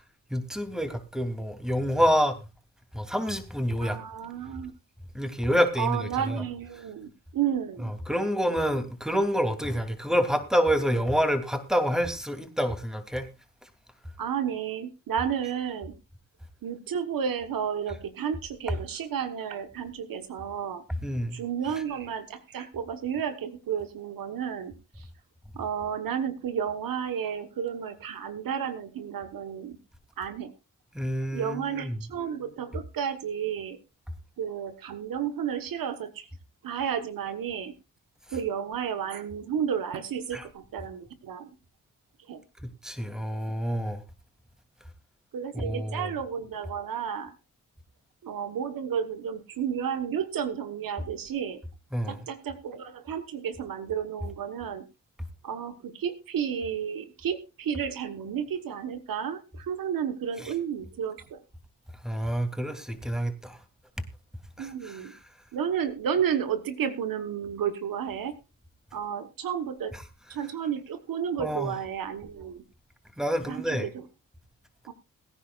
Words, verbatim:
유튜브에 가끔 뭐 영화 뭐 삼십 분 요약 아, 이렇게 요약돼 있는 거 아, 있잖아. 나는, 음, 어, 그런 거는 그런 걸 어떻게 생각해? 그걸 봤다고 해서 영화를 봤다고 할 수 있다고 생각해? 아니, 나는 유튜브에서 이렇게 단축해서, 시간을 단축해서 음, 중요한 것만 짝짝 뽑아서 요약해서 보여주는 거는, 어, 나는 그 영화의 흐름을 다 안다라는 생각은 안 해. 영화는 음, 처음부터 끝까지 그 감정선을 실어서 쭉 봐야지만이 그 영화의 완성도를 알 수 있을 것 같다는 생각해. 그치. 어, 그래서 이게 어, 짤로 본다거나 어, 모든 것을 좀 중요한 요점 정리하듯이 어, 짝짝짝 뽑아서 단축해서 만들어 놓은 거는 어, 그 깊이, 깊이를 잘 못 느끼지 않을까? 항상 나는 그런 의문이 들었어. 아, 그럴 수 있긴 하겠다. 음. 너는, 너는 어떻게 보는 걸 좋아해? 어, 처음부터 천천히 쭉 보는 걸 어, 좋아해? 아니면 나는 근데 단축해서?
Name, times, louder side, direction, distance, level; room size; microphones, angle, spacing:
voice 1, 0.3-2.4 2.9-4.0 5.1-6.4 7.8-13.3 21.0-21.4 30.9-32.0 40.3-40.4 42.8-44.0 45.5-46.1 51.9-52.2 60.4-60.5 62.0-63.6 64.6-65.2 69.9-70.0 71.4-71.7 73.2-73.9, equal, ahead, 2.9 m, -28 dB
voice 2, 3.8-4.7 5.8-7.9 14.2-15.9 16.6-20.8 21.3-25.1 25.5-29.8 30.2-30.5 31.3-33.8 34.4-36.3 36.6-37.7 38.3-41.5 42.3-42.4 45.3-47.3 48.2-51.6 52.1-54.9 55.4-61.4 64.6-65.1 65.5-68.4 68.9-69.9 70.3-72.6 73.5-73.9 74.9-75.0, right 8 dB, 90° right, 1.3 m, -32 dB
22.0 x 10.0 x 2.4 m
cardioid pair, 50°, 34 cm